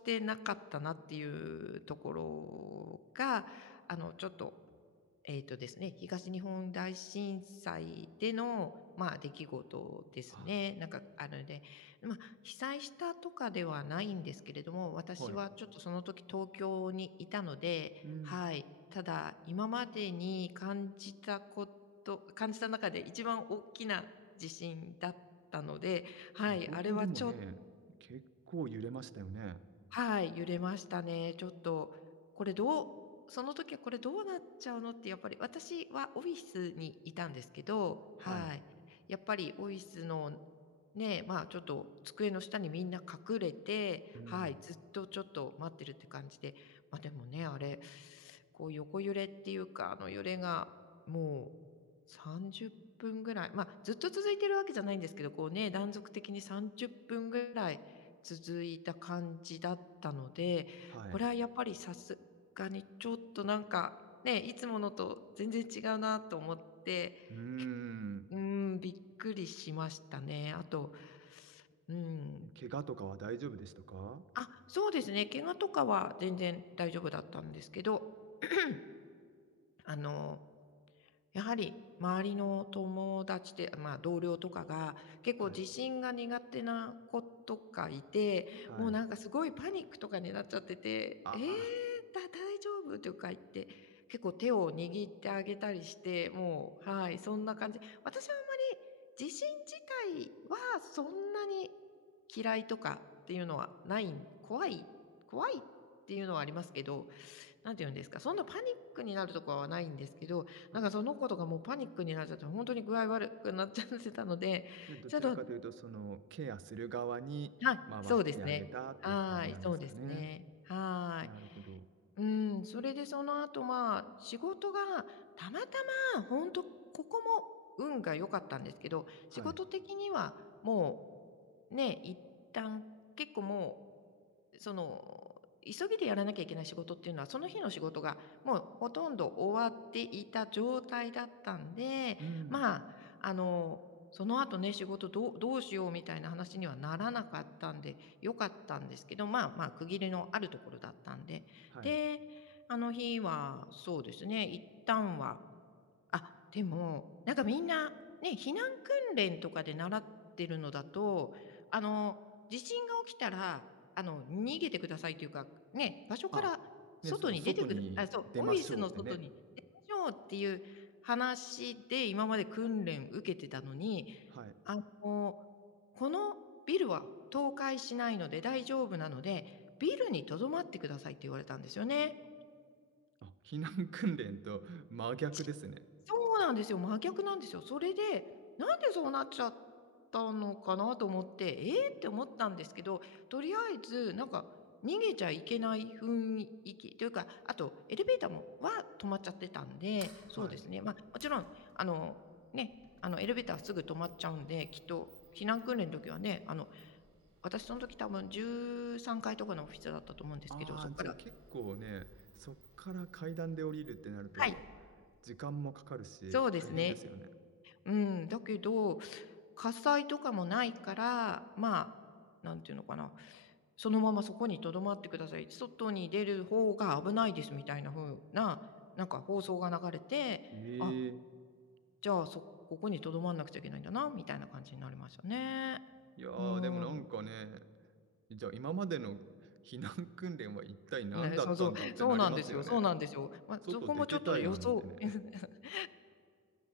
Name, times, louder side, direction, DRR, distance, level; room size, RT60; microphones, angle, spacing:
voice 1, 0.0-4.5 5.2-8.7 9.0-17.9 18.3-18.6 18.9-21.7 22.1-24.0 24.4-25.1 25.5-27.3 29.9-31.9 32.4-32.9 33.3-37.9 38.2-38.6 39.1-40.4 40.9-41.9 42.2-44.0 44.3-50.7 51.1-51.5 52.1-52.7 53.0-57.8 58.2-62.2 62.6-63.9 64.2-66.6 66.9-67.1 68.3-68.9 69.2-71.6 71.9-72.5 74.4-78.0 78.4-78.8 79.8-80.4 81.3-81.7 82.0-93.8 94.1-98.7 99.2-101.7 102.3-103.0 103.3-104.8 105.3-105.6 106.1-115.4 117.6-117.8 118.1-118.6 119.0-121.6 122.2-126.6 126.9-127.4 127.8-130.3 130.6-131.0 131.7-132.2 132.5-132.8 133.2-133.7 134.6-135.0 135.7-142.2 142.5-143.8 144.1-152.2 152.7-154.6 154.9-155.4 156.1-156.2 156.5-157.9 158.2-160.0 160.4-161.4 161.7-162.1 162.5-163.6 164.0-165.5 165.7-166.6 167.0-167.5 168.0-169.3 169.9-174.2 174.7-175.3 175.9-176.3 176.7-177.0 177.3-179.5 179.8-182.1 186.1-188.2 188.6-189.5 190.1-194.4 194.8-200.9 201.2-201.4 201.8-202.1 202.5-202.7 203.0-205.1 205.4-206.9 207.4-211.1 214.3-214.5 216.3-216.9 217.6-219.3 219.6-221.9 222.4-223.5 223.8-228.6 229.0-230.4 230.8-230.9 232.0-232.4 232.7-235.8 236.4-237.0 241.1-245.9, left 7 dB, 65° left, 18 dB, 0.3 m, -37 dB
voice 2, 18.0-18.5 26.5-27.5 28.0-29.6 38.2-38.5 44.1-44.6 60.9-61.2 67.3-68.3 72.4-74.2 85.4-85.6 88.7-88.9 91.2-91.7 110.7-110.8 114.9-117.5 117.9-120.3 121.2-121.9 129.3-129.6 142.2-142.6 151.7-151.9 166.3-166.5 167.0-168.0 168.3-169.2 174.3-174.5 183.2-185.9 200.4-200.6 210.5-211.1 211.5-212.1 212.4-214.6 215.2-217.3 230.5-231.2 236.2-237.6 238.3-239.2 239.6-242.8 243.6-245.0, right 6 dB, 55° right, 18 dB, 0.3 m, -42 dB
Sliding door, 199.6-216.0, right 3 dB, 90° right, 1.5 m, -62 dB
13.0 x 7.7 x 7.4 m, 2.1 s
head